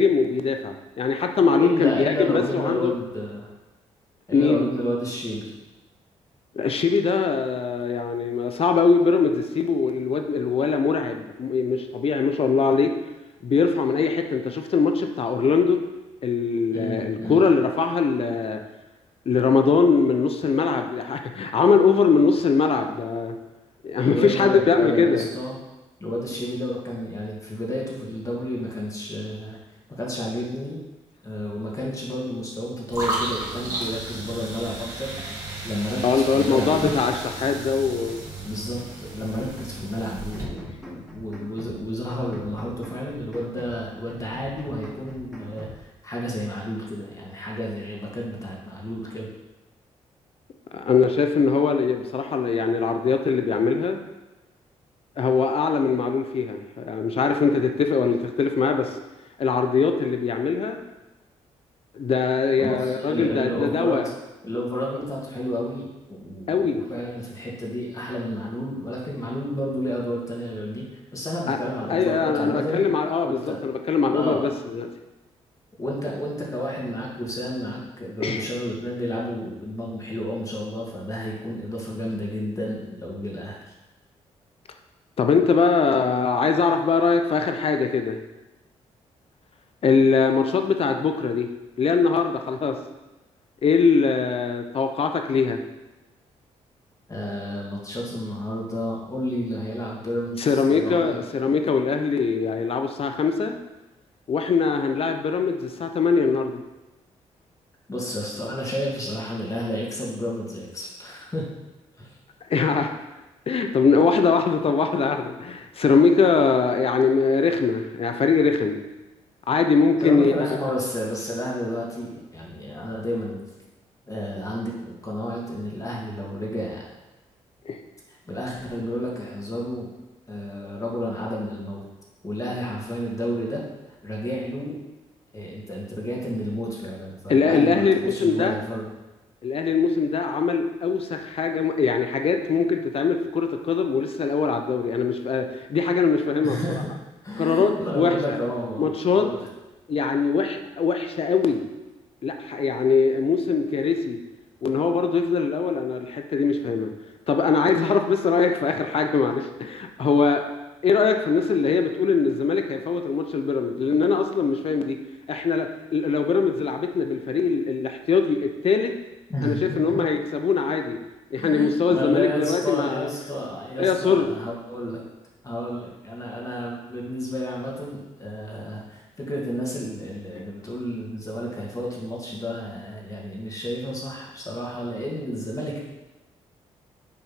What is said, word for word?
وبيدافع، يعني حتى معلول كان بيهاجم بس وعنده مين؟ الواد الشيبي. الشيبي ده يعني صعب قوي بيراميدز تسيبه، الواد الولا مرعب مش طبيعي ما شاء الله عليه، بيرفع من اي حته. انت شفت الماتش بتاع اورلاندو الكوره اللي رفعها لرمضان من نص الملعب، عمل اوفر من نص الملعب، ده يعني مفيش حد بيعمل كده. الواد الشيبي ده كان يعني في بدايته في الدوري ما كانش ما كانش عاجبني، وما كانش برضه مستواه متطور كده، وكان بيركز بره الملعب اكتر. لما ركز الموضوع بتاع الشحات ده و... بالظبط لما ركز في الملعب وظهر مهارته فعلا، الواد ده الواد ده عادي، وهيكون حاجه زي معلول كده، يعني حاجه زي الباكات بتاعت معلول كده. انا شايف ان هو بصراحه يعني العرضيات اللي بيعملها هو اعلى من معلول فيها، مش عارف انت تتفق ولا تختلف معاه، بس العرضيات اللي بيعملها ده يا راجل ده ده دواء. الاوفرات بتاعته حلوه قوي قوي فعلا في الحته دي، احلى من معلول، ولكن معلول برضه ليه ادوار ثانيه غير دي، بس انا بتكلم على ايوه انا بتكلم على اه بالظبط انا بتكلم على الاوفر بس دلوقتي. وانت وانت كواحد معاك وسام معاك برشلونه، الاثنين بيلعبوا دماغهم حلو قوي ما شاء الله، فده هيكون اضافه جامده جدا لو جه الاهلي. طب انت بقى عايز اعرف بقى رايك في اخر حاجه كده، الماتشات بتاعت بكره دي اللي هي النهارده خلاص، ايه توقعاتك ليها؟ آه ماتشات النهارده قول لي اللي هيلعب بيراميدز. سيراميكا سيراميكا والاهلي هيلعبوا الساعه خمسة، واحنا هنلاعب بيراميدز الساعه ثمانية النهارده. بص يا اسطى انا شايف بصراحه ان الاهلي هيكسب بيراميدز هيكسب. طب واحده واحده طب واحده واحده سيراميكا يعني رخمه، يعني فريق رخم عادي ممكن ي... بس بس الاهلي دلوقتي يعني انا دايما آه عندي قناعه ان الاهلي لو رجع بالاخر بيقول لك احذروا آه رجلا عدم الموت، والاهلي حرفيا الدوري ده راجع له، آه انت انت رجعت من الموت فعلا. الاهلي الموسم ده الاهلي الموسم ده عمل اوسخ حاجه، يعني حاجات ممكن تتعمل في كره القدم ولسه الاول على الدوري. انا مش بقى دي حاجه انا مش فاهمها بصراحه. قرارات وحشه، ماتشات يعني وح وحشه قوي، لا يعني موسم كارثي، وان هو برضه يفضل الاول انا الحته دي مش فاهمها. طب انا عايز اعرف بس رايك في اخر حاجه معلش، هو ايه رايك في الناس اللي هي بتقول ان الزمالك هيفوت الماتش البيراميدز؟ لان انا اصلا مش فاهم دي. احنا لو بيراميدز لعبتنا بالفريق الاحتياطي الثالث انا شايف ان هم هيكسبونا عادي، يعني مستوى الزمالك دلوقتي مع ايه يا صر. هقول لك هقول لك انا انا بالنسبه لي عامه فكره الناس اللي بتقول الزمالك هيفوت الماتش ده يعني مش شايفها صح بصراحه، لان الزمالك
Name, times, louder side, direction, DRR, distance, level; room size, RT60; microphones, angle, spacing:
voice 1, 0.0-2.9 4.3-4.6 6.6-12.9 13.4-15.8 16.2-18.6 19.3-23.3 23.8-25.2 36.0-38.2 50.7-54.0 55.2-59.0 59.4-60.8 61.9-64.1 66.5-66.9 71.5-71.6 71.9-74.9 78.2-78.4 85.2-88.2 89.8-91.5 91.8-92.8 93.6-95.6 100.4-103.6 104.3-106.6 112.5-112.9 113.5-118.8 119.5-120.3 127.7-127.8 137.3-138.5 139.4-146.6 147.4-148.4 148.8-149.3 149.9-151.6 152.2-154.2 154.6-156.9 157.3-160.4 160.8-165.0 165.3-168.9 169.4-171.0 171.3-173.1 173.8-174.3, left 5 dB, 50° left, 6 dB, 0.9 m, -22 dB
voice 2, 1.6-3.5 4.3-5.5 16.7-17.4 24.0-25.6 26.0-29.6 29.9-30.8 31.2-35.1 35.5-36.8 38.4-49.3 62.6-64.0 64.4-65.9 66.2-72.9 73.2-73.6 74.1-74.4 75.8-83.7 97.1-101.2 107.9-111.5 112.0-112.2 120.0-123.4 124.1-126.9 128.1-129.9 130.3-131.8 132.2-133.6 134.0-134.8 135.3-138.9 146.4-146.9 147.2-148.9 149.1-149.5 169.3-169.8 171.3-175.0 175.4-185.8, equal, 25° left, -3 dB, 2.5 m, -31 dB
sound 1, 32.9-40.4, right 2 dB, 30° right, 2.7 m, -33 dB
sound 2, 40.3-41.8 42.1-43.8 44.1-45.8, left 1 dB, 5° right, 2.7 m, -42 dB
7.6 x 4.3 x 5.9 m, 1.1 s
cardioid pair, 75°, 12 cm